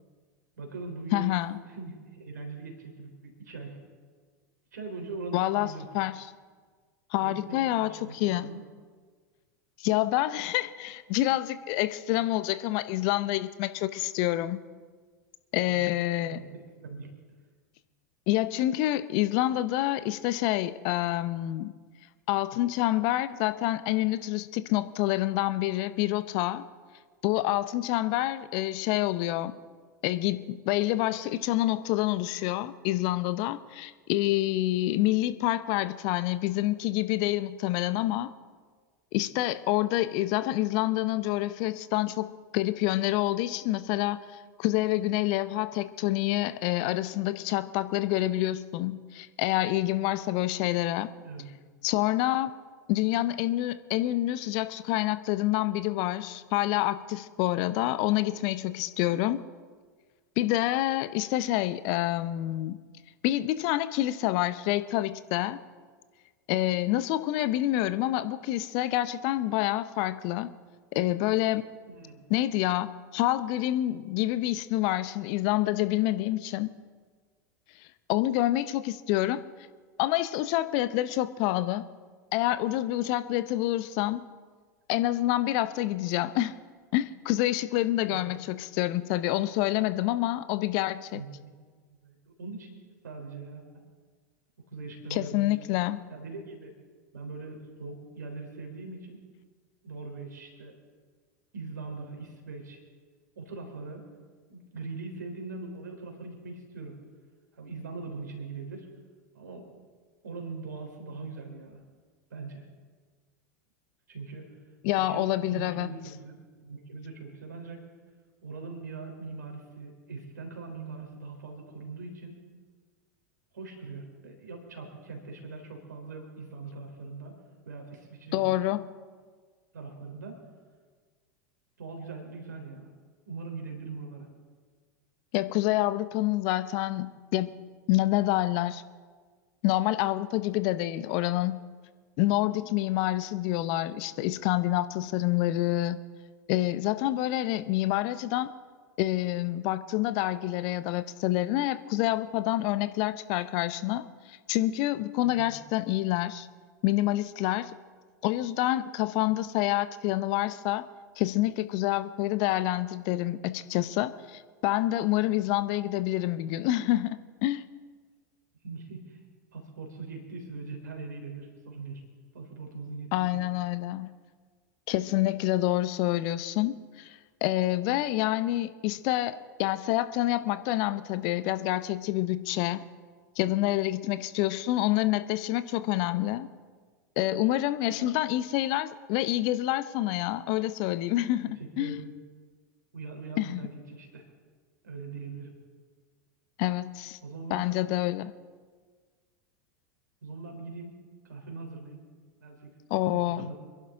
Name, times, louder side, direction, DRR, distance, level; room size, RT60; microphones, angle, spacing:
voice 1, 0.6-1.3 1.6-3.8 4.7-5.9 7.2-8.6 15.7-15.9 16.3-17.1 51.2-51.5 71.9-72.2 88.1-88.3 91.1-91.5 92.0-93.6 94.7-95.7 96.1-96.7 97.1-99.2 99.8-100.7 101.5-102.8 103.4-104.1 104.5-106.9 107.6-108.9 109.3-109.7 110.2-111.8 112.3-112.6 114.1-114.5 114.9-117.8 118.4-122.4 123.5-127.4 127.7-128.5 129.7-130.4 131.8-132.9 133.3-134.3 155.2-155.5 165.1-165.3 168.6-169.2 169.5-172.0 172.3-173.6 188.0-188.2 191.6-192.1 192.9-194.3 194.8-195.5 197.2-197.6 200.2-200.9 201.2-202.0 202.4-202.8 203.1-203.6, right 4 dB, 70° right, 3 dB, 3.6 m, -41 dB
voice 2, 1.1-1.6 5.3-6.2 7.1-8.5 9.8-14.6 15.5-16.4 18.3-21.7 22.3-26.6 27.2-29.5 30.0-38.3 39.1-44.2 44.6-51.1 51.8-52.5 52.9-59.4 60.4-62.8 63.2-65.6 66.5-70.5 70.9-71.6 72.3-76.7 78.1-79.4 80.0-81.8 82.3-84.2 84.9-86.5 86.9-91.2 95.1-96.0 114.8-115.9 128.3-128.8 135.3-137.5 137.9-138.8 139.6-141.6 142.2-146.0 146.5-148.5 149.0-156.5 156.8-157.7 158.2-160.9 161.2-167.6 173.1-174.1 174.9-182.8 183.4-186.5 187.2-192.0 193.4-193.7 196.6-197.2 197.5-198.3 202.9-203.5, left 16 dB, 50° left, 13 dB, 0.8 m, -27 dB
26.5 x 11.5 x 3.7 m, 1.5 s
figure-of-eight pair, 85°, 10 cm